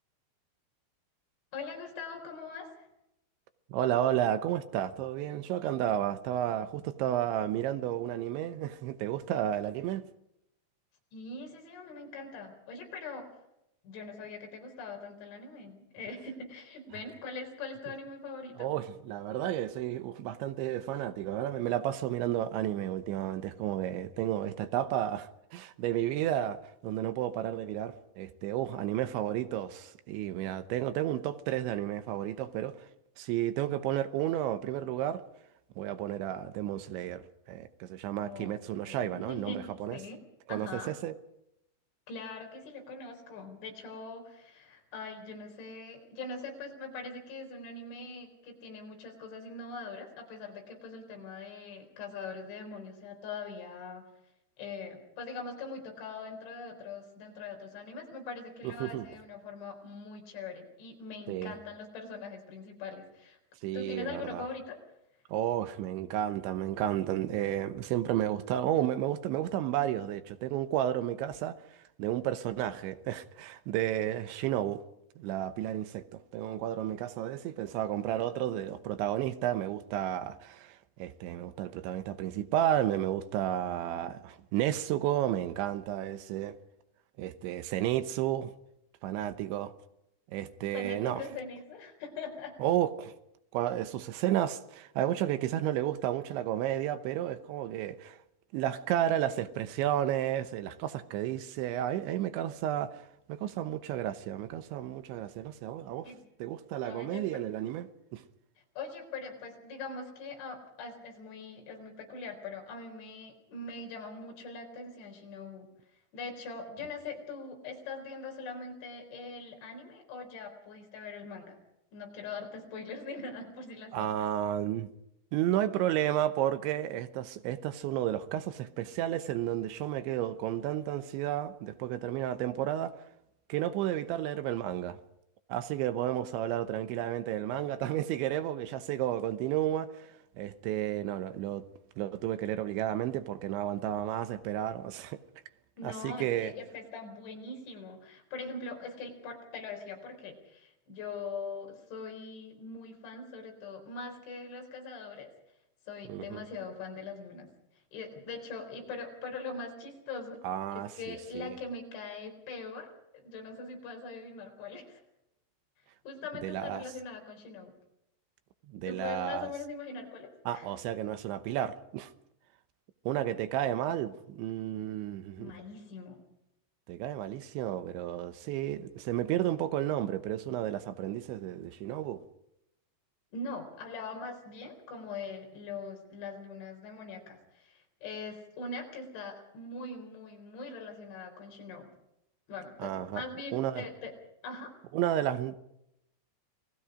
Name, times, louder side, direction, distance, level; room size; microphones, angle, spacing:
voice 1, 1.5-2.7 11.1-13.4 13.8-18.7 38.2-38.5 38.9-40.2 40.5-40.9 42.1-54.1 54.6-63.4 63.7-64.8 90.7-92.6 106.0-106.2 106.8-107.2 108.8-115.7 116.1-121.6 121.9-124.3 145.8-155.3 155.9-157.5 157.9-160.4 160.7-165.0 166.0-167.7 168.9-170.7 175.4-176.2 183.3-191.9 192.5-194.1 194.4-194.7, left 3 dB, 75° left, 6.6 m, -42 dB
voice 2, 3.7-10.1 18.6-32.9 33.2-35.2 35.8-40.0 40.5-41.2 58.8-59.1 61.3-61.5 63.6-64.4 65.3-71.6 72.0-74.8 75.2-86.6 87.2-88.5 89.0-89.7 90.3-91.2 92.6-93.1 93.5-98.2 98.5-106.1 106.4-108.2 123.9-124.9 125.3-132.9 133.5-135.0 135.5-140.1 140.4-141.7 142.0-145.2 145.8-146.5 156.1-156.4 160.4-161.5 166.4-166.8 168.7-169.5 170.5-172.1 173.1-175.5 176.9-182.2 192.8-193.2 193.5-193.8 194.9-195.6, right 12 dB, 80° right, 3.3 m, -32 dB
28.5 x 20.5 x 5.0 m
omnidirectional pair, 5.4 m